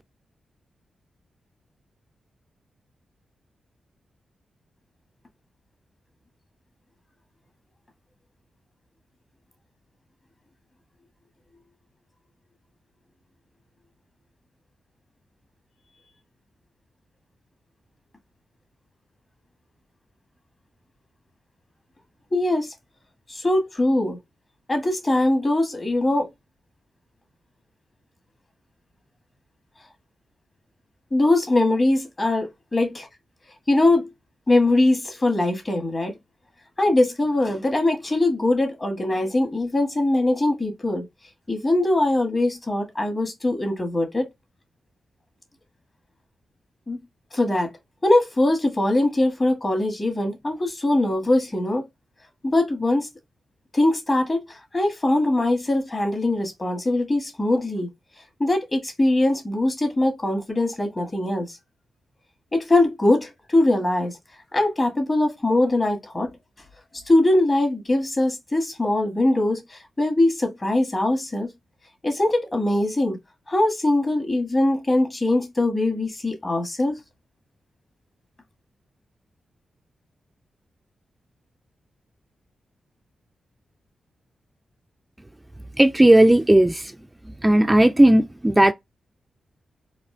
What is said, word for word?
Yes, so true. At this time, those, you know, those memories are like, you know, memories for lifetime, right? I discovered that I'm actually good at organizing events and managing people. Even though I always thought I was too introverted for that. When I first volunteered for a college event, I was so nervous, you know. But once things started, I found myself handling responsibility smoothly. That experience boosted my confidence like nothing else. It felt good to realize I'm capable of more than I thought. Student life gives us these small windows where we surprise ourselves. Isn't it amazing how a single event can change the way we see ourselves? It really is. And I think that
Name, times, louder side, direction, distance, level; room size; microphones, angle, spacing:
voice 1, 22.3-22.7 23.3-24.2 24.7-26.3 31.1-33.1 33.7-34.1 34.5-36.1 36.8-41.0 41.5-44.3 46.9-47.0 47.3-47.7 48.0-51.9 52.4-53.1 53.7-57.9 58.4-61.6 62.5-64.2 64.5-66.4 67.1-71.5 72.0-73.2 73.5-77.0, left 2 dB, 40° left, 1.5 m, -22 dB
voice 2, 85.8-86.9 87.4-88.7, right 1 dB, 15° right, 0.3 m, -15 dB
4.1 x 2.4 x 2.2 m
supercardioid pair, 40°, 0 cm